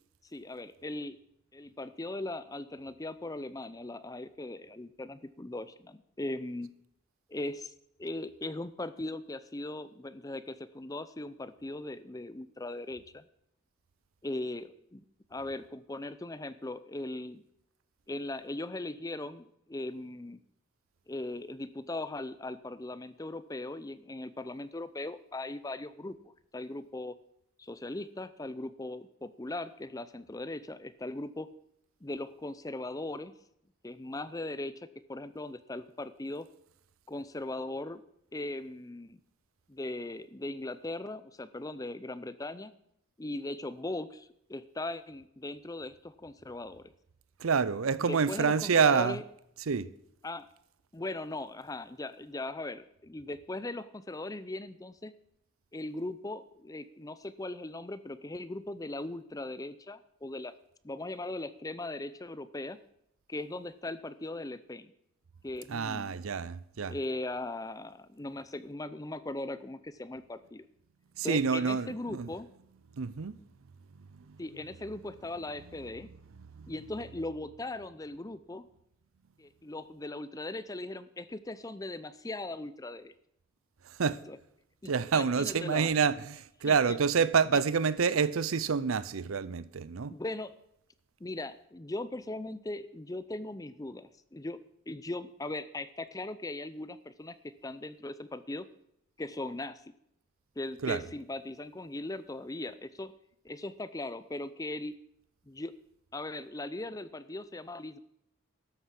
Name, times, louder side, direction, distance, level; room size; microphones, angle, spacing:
voice 1, 0.3-1.2 1.5-6.7 7.3-7.7 8.0-13.2 14.2-15.0 15.3-17.4 18.1-20.4 21.1-27.1 27.6-31.5 32.0-33.3 33.8-36.5 37.1-38.0 38.3-39.2 39.7-42.7 43.2-46.8 48.0-49.2 50.2-50.5 50.9-55.1 55.7-60.5 60.8-62.8 63.3-64.9 65.4-66.1 66.8-70.7 71.2-72.5 74.4-76.1 76.7-78.7 79.4-83.1 84.3-84.4 84.8-85.9 86.7-87.0 90.1-90.6 91.2-94.6 94.9-97.3 97.6-98.7 99.2-99.8 100.6-103.1 103.4-105.0 105.5-105.7 106.1-108.0, left 2 dB, 15° left, 0.5 m, -39 dB
voice 2, 47.4-49.2 49.7-49.9 65.7-66.9 71.2-72.3 73.0-73.4 74.3-74.4 76.6-76.7 83.9-84.2 84.9-90.1 100.8-101.0, right 6 dB, 85° right, 0.6 m, -28 dB
13.0 x 8.1 x 5.9 m
head